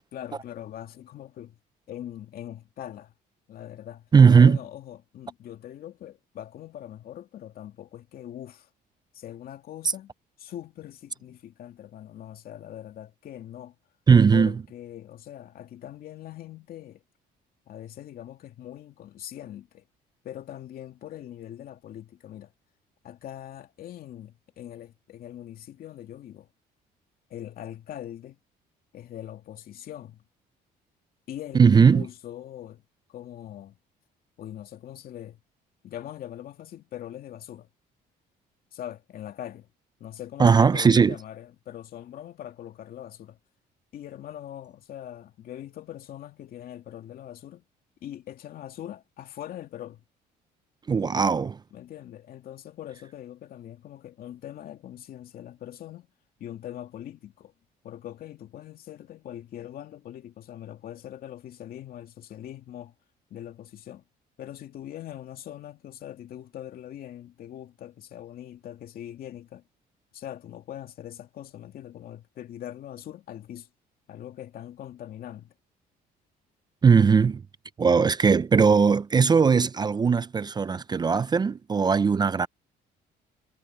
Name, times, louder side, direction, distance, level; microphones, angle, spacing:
voice 1, 0.1-1.6 1.9-3.1 3.5-8.7 9.1-10.1 10.4-13.8 14.3-17.0 17.7-19.8 20.2-22.5 23.0-26.5 27.3-28.4 28.9-30.2 31.3-31.6 31.9-32.8 33.1-33.8 34.4-35.4 35.8-37.7 38.7-39.7 40.0-43.4 43.9-47.6 48.0-50.0 51.7-56.1 56.4-57.5 57.8-63.0 63.3-64.0 64.4-69.6 70.1-73.7 74.1-75.5, left 11 dB, 60° left, 2.5 m, -42 dB
voice 2, 4.1-4.6 14.1-14.5 31.5-32.0 40.4-41.1 50.9-51.6 76.8-77.4 77.8-82.5, right 5 dB, 25° right, 0.5 m, -18 dB
cardioid pair, 110°, 17 cm